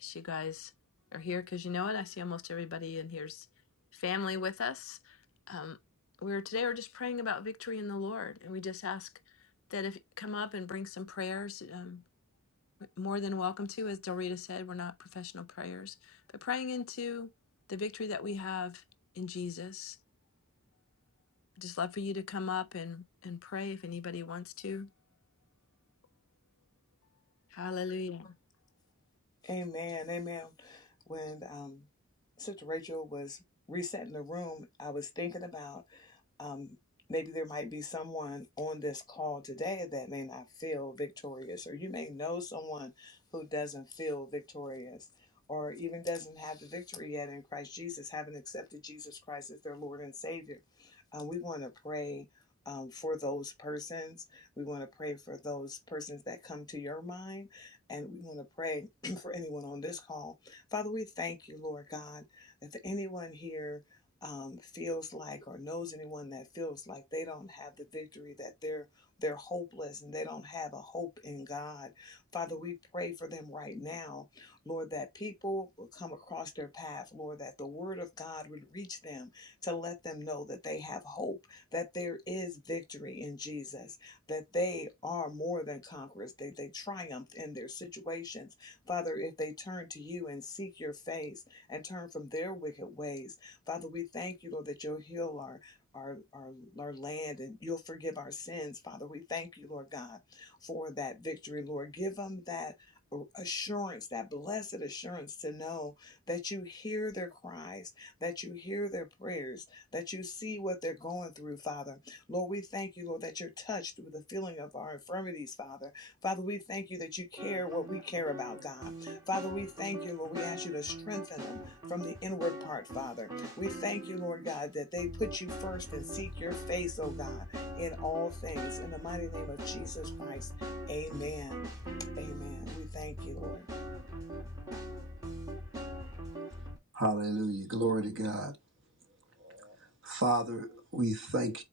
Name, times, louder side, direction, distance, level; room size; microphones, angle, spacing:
voice 1, 0.0-0.7 1.1-3.5 3.9-5.2 5.5-5.8 6.2-9.1 9.7-12.0 13.0-17.3 17.7-18.8 19.2-20.0 21.6-24.9 27.5-28.3, left 5 dB, 65° left, 0.5 m, -37 dB
voice 2, 29.4-31.9 32.4-33.4 33.7-36.8 37.1-45.1 45.5-52.3 52.7-63.8 64.2-68.9 69.2-102.7 103.1-131.7 132.2-133.7, left 2 dB, 20° left, 1.0 m, -39 dB
sound 1, 117.4-124.7 125.0-136.8, right 1 dB, 15° right, 1.9 m, -42 dB
voice 3, 136.9-138.6 139.4-139.8 140.0-141.6, right 2 dB, 55° right, 1.4 m, -32 dB
5.8 x 4.1 x 4.1 m
head